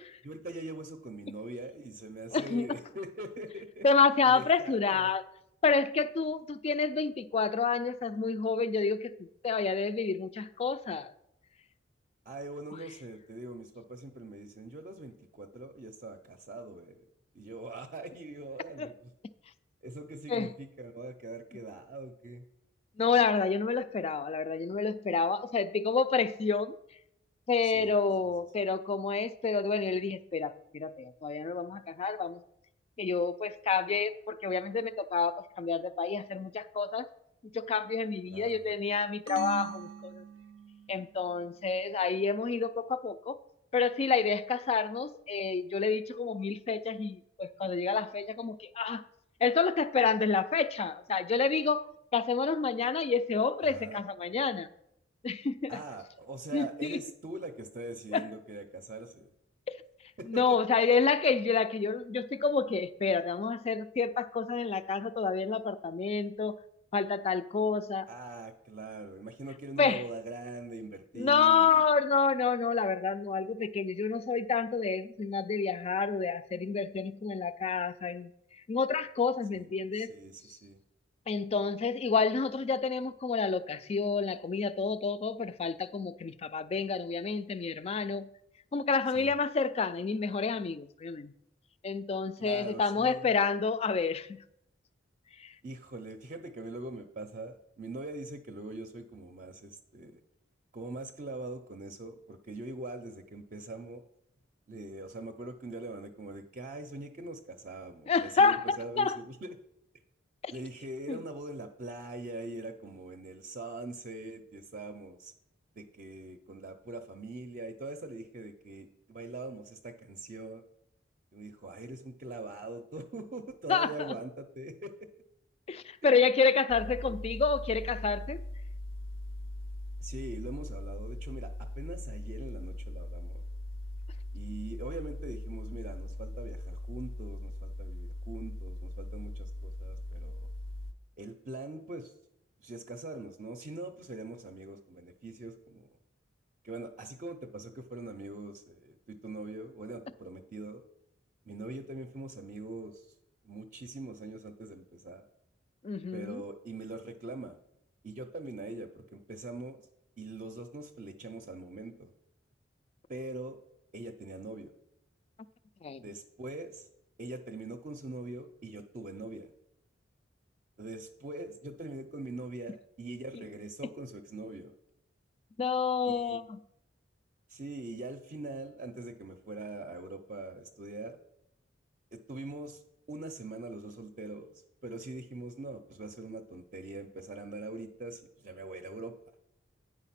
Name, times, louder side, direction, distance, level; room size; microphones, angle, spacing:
voice 1, 0.2-3.9 4.2-5.2 12.3-17.0 17.3-19.1 19.8-22.4 27.6-27.9 38.3-38.8 53.6-54.0 55.7-59.3 60.2-60.6 68.1-71.8 79.5-80.8 89.1-89.3 92.4-93.3 95.6-100.2 100.7-104.0 104.7-109.6 110.5-115.3 115.8-120.6 121.3-125.1 130.0-133.4 134.3-140.5 141.2-142.1 142.6-145.9 146.6-150.8 151.5-153.1 153.4-155.2 156.1-157.6 158.0-159.8 160.2-162.1 163.1-163.6 163.9-164.7 166.0-166.9 167.2-169.5 170.8-174.7 176.0-176.6 177.5-181.2 182.1-182.8 183.1-184.5 184.8-189.1, right 2 dB, 40° right, 0.5 m, -42 dB
voice 2, 2.3-2.7 3.8-5.2 5.6-9.1 9.4-11.1 18.8-18.9 20.3-20.5 23.0-26.8 27.5-32.4 33.0-37.1 37.5-40.2 40.9-43.4 43.7-49.0 49.4-54.7 55.2-55.8 56.5-57.0 58.1-58.2 60.3-66.6 66.9-68.1 69.8-70.0 71.1-78.3 78.7-80.1 81.3-88.3 88.7-91.3 91.8-94.4 108.1-109.2 110.4-110.5 111.1-111.2 123.7-124.1 125.7-128.4 155.8-156.4 165.8-166.0 175.6-176.6, left 5 dB, 35° left, 0.3 m, -29 dB
sound 1, 39.3-40.9, right 6 dB, 90° right, 0.6 m, -40 dB
sound 2, 126.7-140.9, left 1 dB, 80° left, 0.6 m, -40 dB
9.0 x 4.9 x 5.7 m
head